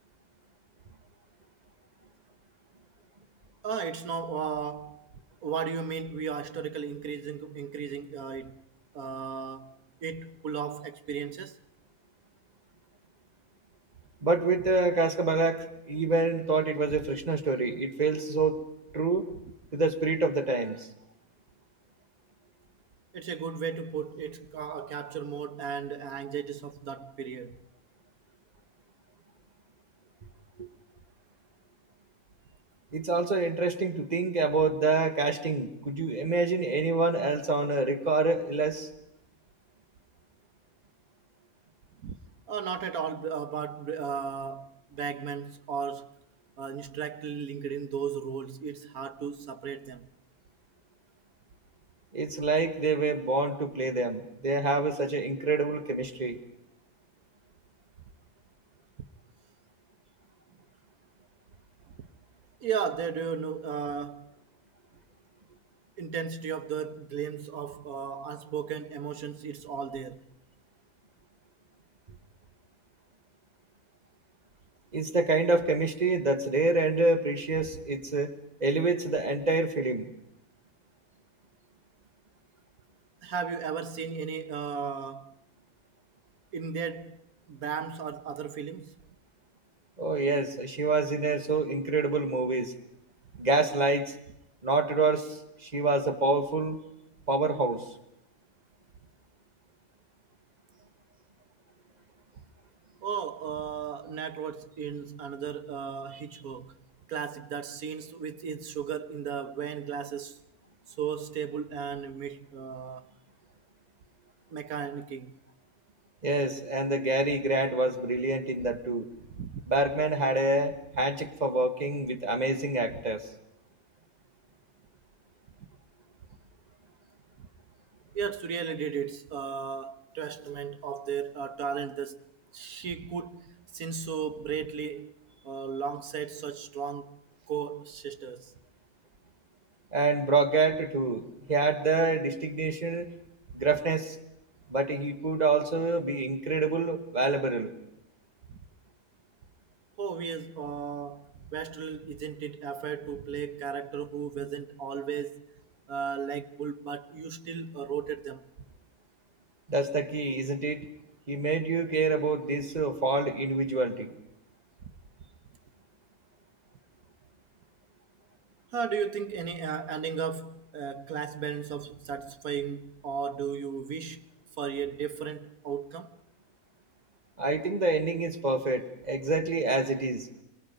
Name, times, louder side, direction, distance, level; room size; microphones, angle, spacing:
voice 1, 3.6-5.0 5.4-8.6 8.9-11.6 16.9-17.0 23.1-27.6 42.0-42.2 42.5-46.1 46.6-50.1 62.0-62.1 62.6-64.4 66.0-70.3 83.2-85.4 86.5-87.2 87.5-88.9 93.3-93.4 103.0-106.7 107.1-110.4 111.0-113.1 114.5-115.3 119.3-119.6 122.9-123.0 125.6-125.7 127.4-127.5 128.1-132.2 132.5-135.1 135.4-137.2 137.5-138.5 143.5-143.6 148.5-148.6 150.0-155.4 155.9-158.5 164.8-164.9 168.7-174.3 174.6-176.2, right 7 dB, 75° right, 1.6 m, -35 dB
voice 2, 14.2-18.6 18.9-19.2 19.7-20.9 30.6-30.7 32.9-38.9 52.1-56.4 74.9-78.3 78.6-80.1 90.0-92.7 93.4-94.1 94.6-96.8 97.3-97.8 116.2-119.1 119.7-123.3 139.9-143.1 143.5-144.2 144.7-147.7 159.7-160.8 161.3-164.1 177.4-180.3, right 3 dB, 30° right, 1.5 m, -27 dB
26.0 x 23.0 x 5.3 m
omnidirectional pair, 1.5 m